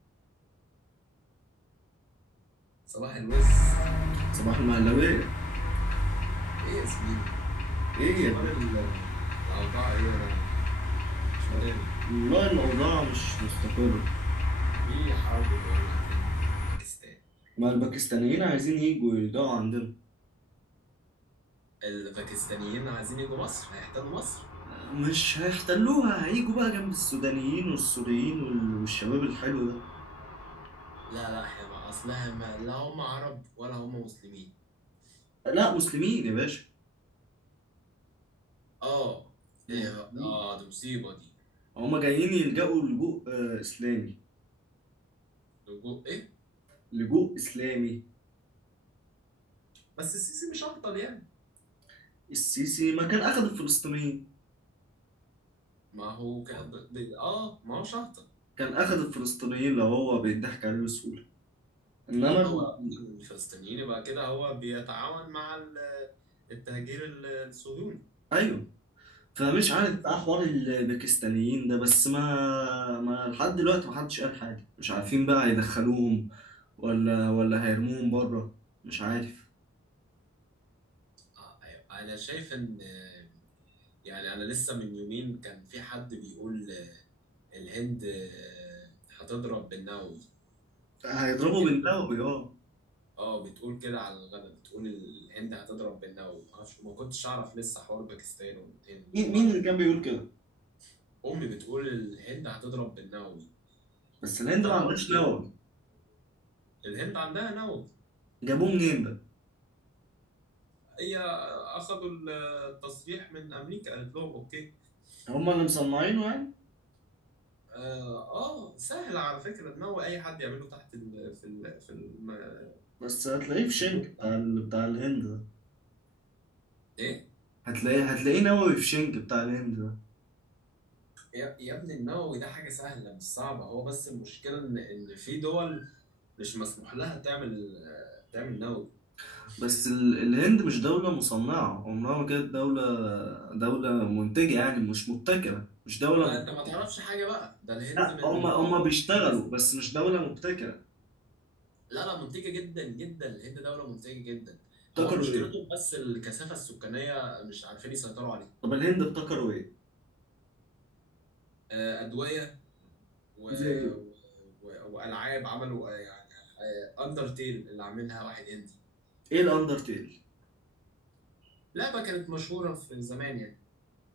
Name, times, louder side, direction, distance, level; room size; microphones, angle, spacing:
voice 1, 2.9-3.8 6.6-7.3 8.1-10.6 11.4-11.9 14.9-17.2 21.8-24.4 31.1-34.5 38.8-39.2 39.7-41.3 45.7-46.2 50.0-51.2 55.9-58.2 62.2-66.1 66.5-68.0 69.8-70.2 81.4-83.2 84.0-87.0 87.5-90.2 91.6-92.1 93.2-99.6 100.8-100.9 101.2-103.4 104.6-105.2 106.8-107.9 110.9-114.7 115.1-115.3 117.7-122.8 123.8-124.3 127.0-127.2 131.3-135.9 136.4-138.9 139.5-139.7 146.2-148.7 149.1-149.4 151.9-154.5 154.9-158.5 161.7-162.5 163.4-168.7 171.7-173.5, right 2 dB, 80° right, 0.7 m, -37 dB
sound 1, 3.3-16.8, left 1 dB, 40° left, 0.4 m, -28 dB
voice 2, 4.1-5.3 8.0-8.5 11.1-11.2 11.5-11.6 12.1-14.1 17.6-19.9 24.7-29.8 35.4-36.6 39.7-40.4 41.8-44.1 46.9-48.0 52.3-54.2 56.5-56.7 58.6-61.2 62.1-62.9 68.3-68.6 69.4-78.5 78.8-79.3 91.0-92.5 99.1-100.2 104.2-105.4 108.4-109.1 115.3-116.5 123.0-125.4 127.7-129.9 139.2-146.4 148.0-150.8 155.0-155.4 158.6-159.6 163.5-164.0 169.3-170.1, right 2 dB, 30° right, 0.4 m, -27 dB
Car / Traffic noise roadway noise / Engine, 22.1-32.7, left 1 dB, 85° left, 0.6 m, -45 dB
2.4 x 2.3 x 2.2 m
head